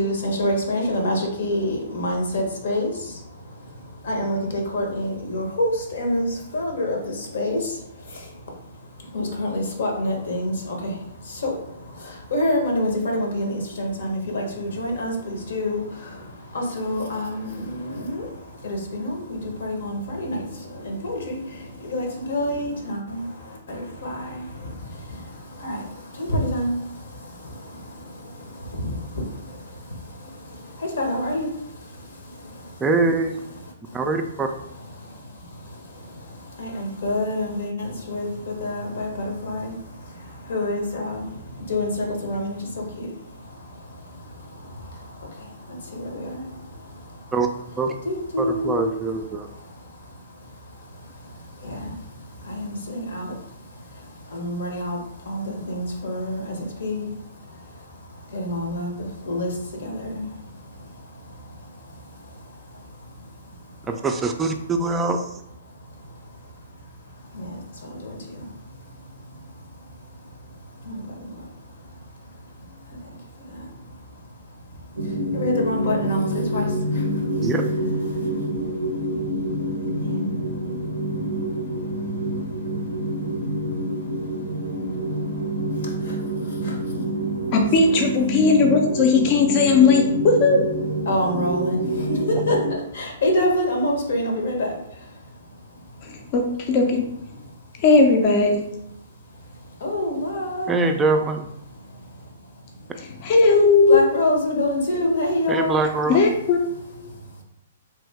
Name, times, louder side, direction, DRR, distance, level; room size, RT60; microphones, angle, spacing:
voice 1, 0.0-32.8 33.8-34.0 35.0-47.3 48.0-49.0 49.4-63.9 65.7-77.5 78.1-87.5 87.8-88.0 91.1-96.3 97.5-97.6 99.3-100.8 101.8-102.3 102.7-102.8 103.9-105.8 107.1-107.2, left 1 dB, 65° left, 1 dB, 0.9 m, -29 dB
voice 2, 32.8-33.3 33.9-34.5 47.3-47.5 47.8-47.9 48.4-49.5 63.9-65.2 77.4-77.6 100.7-101.5 105.5-106.2, right 3 dB, 15° right, 4 dB, 0.3 m, -23 dB
sound 1, 75.0-92.7, right 1 dB, 85° right, 0.4 m, -27 dB
voice 3, 87.5-90.7 96.0-97.1 97.8-98.6 103.0-104.0 106.1-107.1, left 4 dB, 40° left, 2 dB, 0.5 m, -18 dB
3.1 x 2.6 x 3.4 m, 0.76 s
figure-of-eight pair, 120°, 0 cm